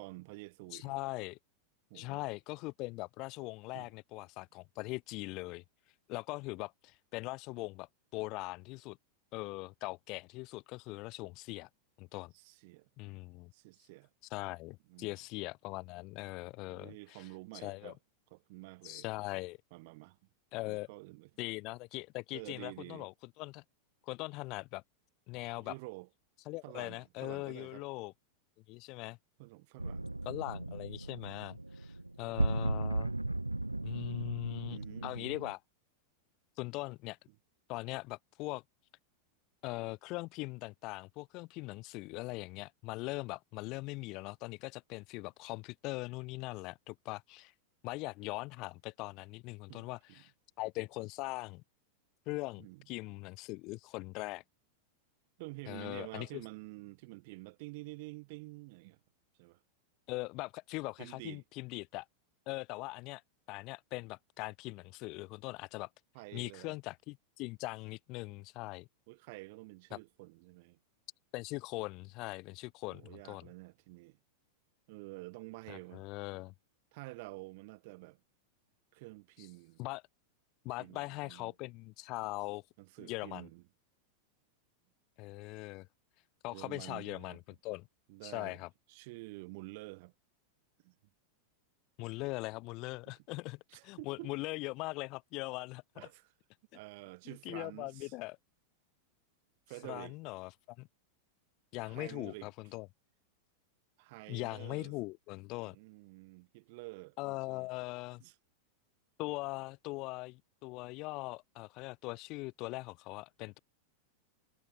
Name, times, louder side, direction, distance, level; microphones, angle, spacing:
voice 1, 0.0-0.9 1.9-2.2 3.7-3.9 12.3-12.9 13.5-14.1 14.9-15.1 16.7-18.0 18.3-19.1 19.7-20.2 20.6-21.3 22.3-23.1 25.6-26.1 26.6-27.9 29.4-30.0 34.6-35.4 49.7-50.2 52.6-52.9 55.4-59.0 59.4-59.6 61.0-61.4 66.1-66.7 69.1-70.8 72.9-74.2 74.9-76.0 76.9-78.2 78.9-79.8 80.8-81.5 82.8-83.6 86.5-87.4 88.1-88.6 88.9-90.1 90.8-91.0 93.0-93.2 93.7-94.3 95.9-96.3 96.7-98.1 99.7-100.2 101.9-102.5 104.0-104.9 105.6-107.7 108.2-108.3, right 25 dB, 50° right, 0.9 m, -49 dB
voice 2, 0.7-1.4 1.9-5.6 6.1-9.0 9.3-11.7 12.0-12.3 13.0-13.5 14.3-17.3 17.6-17.9 18.8-19.6 20.5-20.9 21.4-23.6 24.0-24.8 25.3-25.8 26.5-28.1 28.7-29.2 30.3-33.1 33.8-35.6 36.6-37.2 37.7-38.6 39.6-47.5 47.8-50.3 50.6-51.6 52.3-54.4 55.7-56.4 60.1-62.1 62.5-63.2 63.5-65.9 66.3-68.9 69.9-70.0 71.3-73.5 75.7-76.5 79.8-80.0 80.6-82.6 83.0-83.5 85.2-85.9 86.4-87.9 88.2-88.7 92.0-96.1 97.3-98.4 99.8-100.9 101.7-102.9 104.3-105.8 107.2-108.2 109.2-113.6, left 23 dB, 40° left, 0.3 m, -41 dB
sound 1, 29.8-35.5, right 2 dB, 85° right, 0.5 m, -36 dB
figure-of-eight pair, 90°, 0 cm